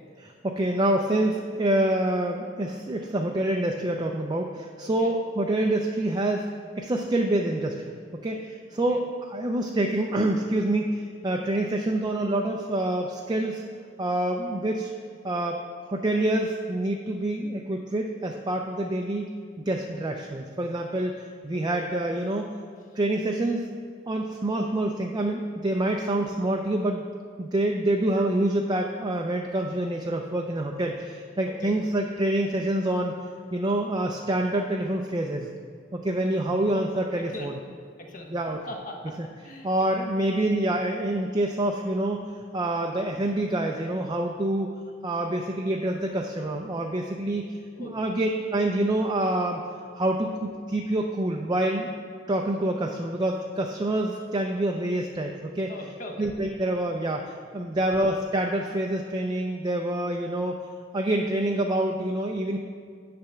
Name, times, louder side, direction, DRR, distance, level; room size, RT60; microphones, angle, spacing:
voice 1, 0.2-7.8 8.2-13.6 14.0-14.9 15.2-15.6 15.9-19.3 19.6-22.5 23.0-23.7 24.1-27.0 27.4-33.1 33.5-35.5 35.9-37.6 38.3-38.6 39.6-44.7 45.0-49.6 50.0-51.9 52.3-55.7 56.2-60.6 60.9-62.6, right 1 dB, 20° right, 1 dB, 0.4 m, -27 dB
voice 2, 37.1-37.5 38.0-39.1 39.4-39.7 40.4-40.7 47.8-48.1 55.7-56.3, left 1 dB, 45° left, 1 dB, 1.1 m, -41 dB
10.0 x 3.4 x 6.9 m, 2.1 s
head